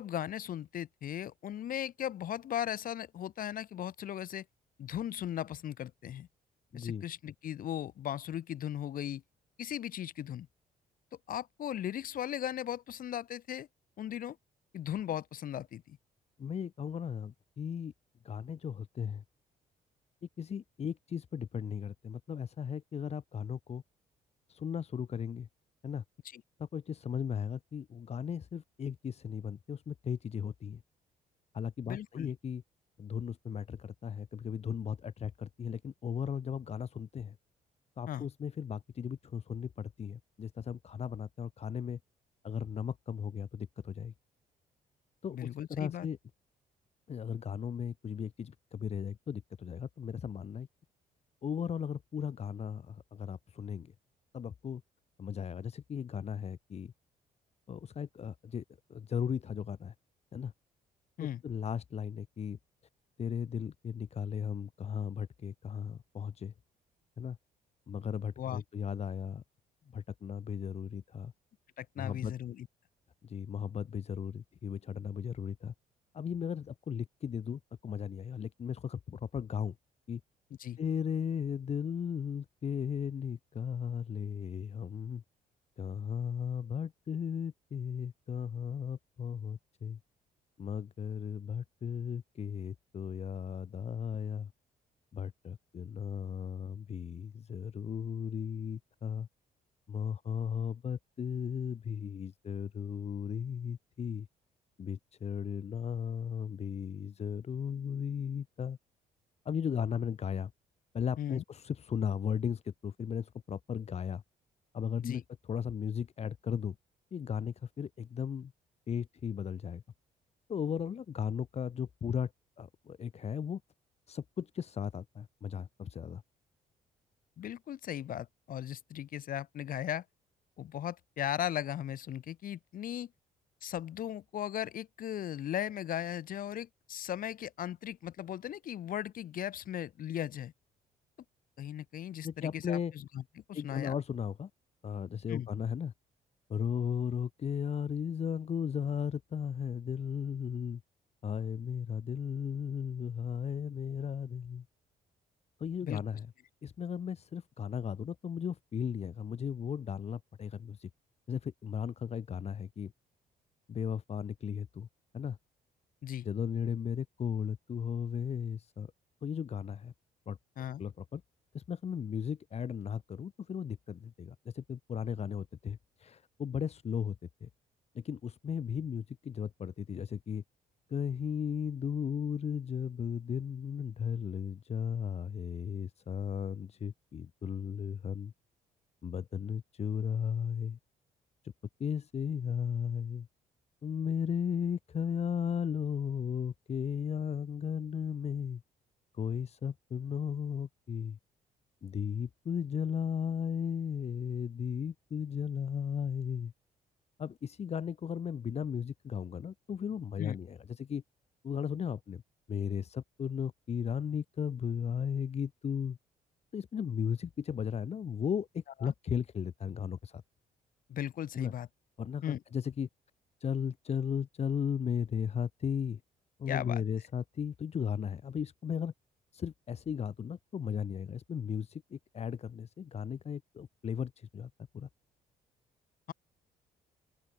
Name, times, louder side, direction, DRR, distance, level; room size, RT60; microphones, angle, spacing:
voice 1, 0.0-4.4 4.8-6.3 6.7-9.2 9.6-10.5 11.3-13.7 14.0-14.4 14.7-16.0 26.3-26.4 31.9-32.3 38.1-38.3 45.3-46.1 61.2-61.4 68.4-68.6 71.8-72.7 80.6-80.8 111.2-111.4 115.0-115.2 127.4-130.0 130.6-133.1 133.6-140.5 141.6-142.8 143.1-143.2 143.5-144.0 145.3-145.5 155.8-156.0 166.0-166.3 170.6-170.8 210.2-210.4 218.8-218.9 220.9-221.7 222.2-222.4 226.5-226.8, left 11 dB, 65° left, 5.8 m, -37 dB
voice 2, 6.7-7.0 16.4-17.9 18.2-19.2 20.4-23.8 24.5-25.5 25.8-26.0 26.6-30.8 31.5-32.6 33.0-37.3 38.0-42.0 42.4-44.1 45.2-46.2 47.1-50.7 51.4-53.9 54.3-54.8 55.2-56.9 57.7-58.6 58.9-59.9 60.3-60.5 61.4-62.6 63.2-66.5 67.2-67.4 67.9-69.4 69.9-71.3 72.0-72.3 73.2-75.7 76.1-79.7 80.1-80.2 80.8-85.2 85.8-90.0 90.6-94.5 95.1-99.3 99.9-104.3 104.8-108.8 109.4-110.5 110.9-114.2 114.7-116.7 117.1-118.5 118.9-119.8 120.5-122.3 122.6-123.6 124.1-126.2 142.2-142.9 143.5-144.5 144.8-145.9 146.5-150.8 151.2-154.6 155.6-156.3 156.6-160.9 161.3-162.9 163.7-164.9 165.1-165.4 166.2-168.9 169.2-169.9 170.3-170.4 170.8-171.2 171.5-177.5 177.9-180.4 180.9-188.3 189.0-190.8 191.4-191.5 191.8-193.3 193.8-198.6 199.1-201.2 201.8-206.5 207.2-211.0 211.4-212.2 212.5-216.0 216.5-220.2 221.3-221.5 222.0-222.9 223.4-226.0 226.4-228.9 229.3-234.9, left 7 dB, 45° left, 1.7 m, -36 dB
open air
cardioid pair, 120°, 16 cm